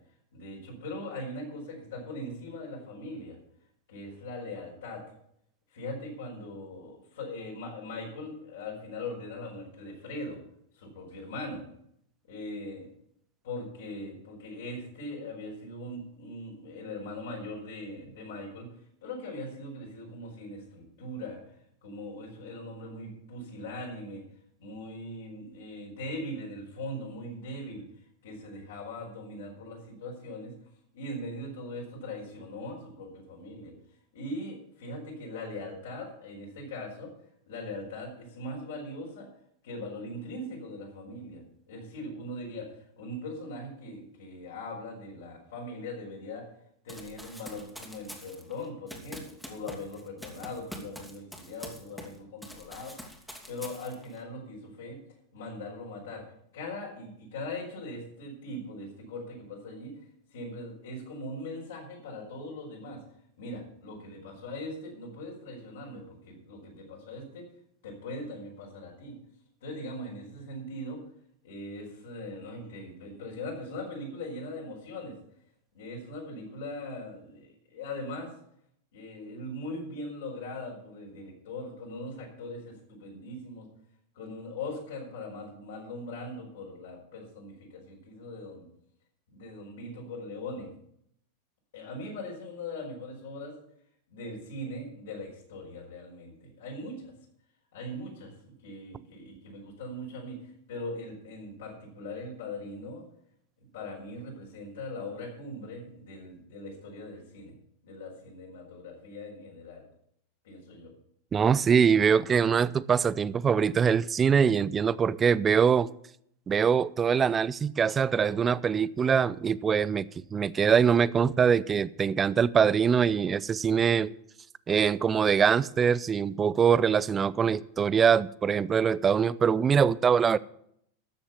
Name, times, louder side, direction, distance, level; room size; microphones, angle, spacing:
voice 1, 0.3-3.4 3.9-5.0 5.7-10.4 10.7-11.6 12.3-12.9 13.4-18.7 19.0-21.4 21.8-24.2 24.6-27.8 28.2-30.5 30.9-33.7 34.1-37.1 37.5-39.3 39.6-41.4 41.7-42.7 43.0-46.4 46.8-52.9 53.5-55.0 55.3-56.2 56.5-59.9 60.3-63.0 63.4-67.4 67.8-69.1 69.6-71.0 71.4-75.1 75.7-78.3 78.9-83.6 84.1-88.6 89.3-90.7 91.7-93.5 94.1-97.1 97.7-100.4 100.7-103.0 103.7-107.5 107.8-109.8 110.4-110.9, left 1 dB, 75° left, 5.0 m, -40 dB
Run, 46.9-52.2 52.4-54.2, equal, ahead, 2.6 m, -45 dB
voice 2, 111.3-115.9 116.5-124.1 124.7-130.4, right 7 dB, 25° right, 0.5 m, -23 dB
13.5 x 7.1 x 7.1 m
hypercardioid pair, 95°, 0 cm